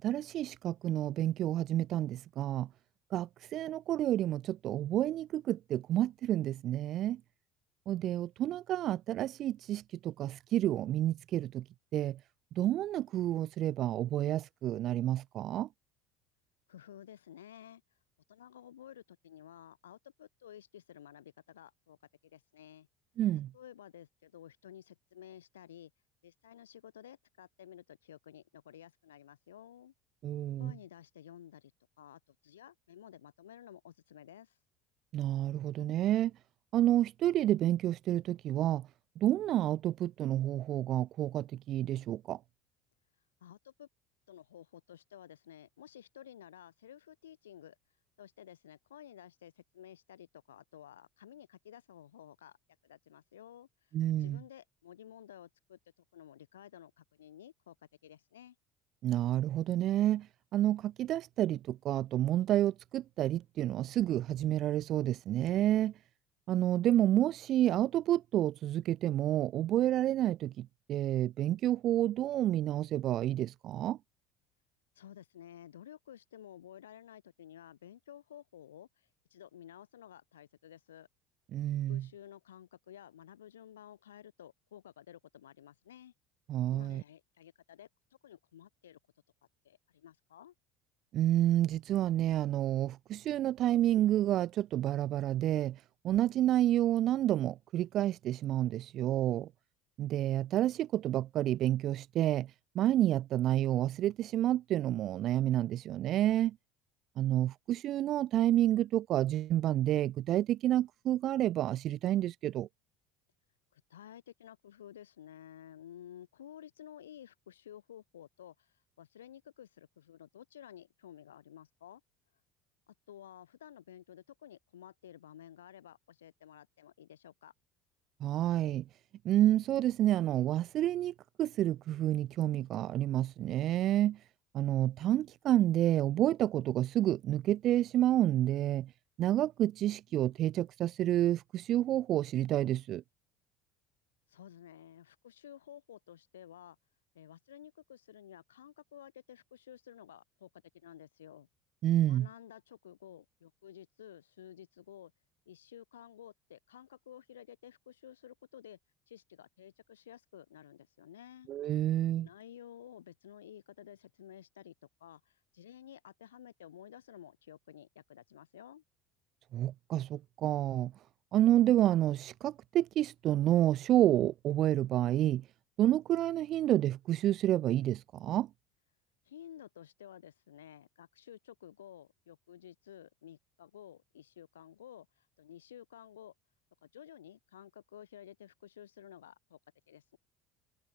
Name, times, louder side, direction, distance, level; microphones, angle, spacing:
voice 1, 0.0-2.7 3.1-7.2 7.9-11.6 11.9-12.2 12.5-15.7 23.2-23.5 30.2-30.7 35.1-36.3 36.7-38.9 39.2-42.4 53.9-54.4 59.0-60.3 60.5-65.9 66.5-74.0 81.5-82.0 86.5-87.0 91.1-99.5 100.0-106.6 107.2-112.7 128.2-128.8 129.2-134.2 134.5-138.9 139.2-143.0 151.8-152.3 161.5-162.3 169.5-170.9 171.3-175.4 175.8-178.5, right 13 dB, 50° right, 0.6 m, -29 dB
voice 2, 16.7-17.8 18.3-22.0 22.2-22.9 23.5-25.9 26.2-29.9 30.6-31.7 32.0-34.5 43.4-43.9 44.3-47.8 48.2-52.6 52.8-53.7 54.2-55.8 56.1-57.8 58.0-58.5 74.9-78.9 79.3-81.1 81.9-86.1 86.7-87.9 88.2-89.0 89.6-90.5 113.7-122.0 122.9-127.5 144.3-146.8 147.1-150.5 150.7-151.5 152.1-155.1 155.5-158.8 159.1-161.5 162.2-164.7 165.0-168.8 179.3-186.3 186.8-189.6 189.9-190.2, left 10 dB, 80° left, 6.5 m, -53 dB
hypercardioid pair, 65°, 0 cm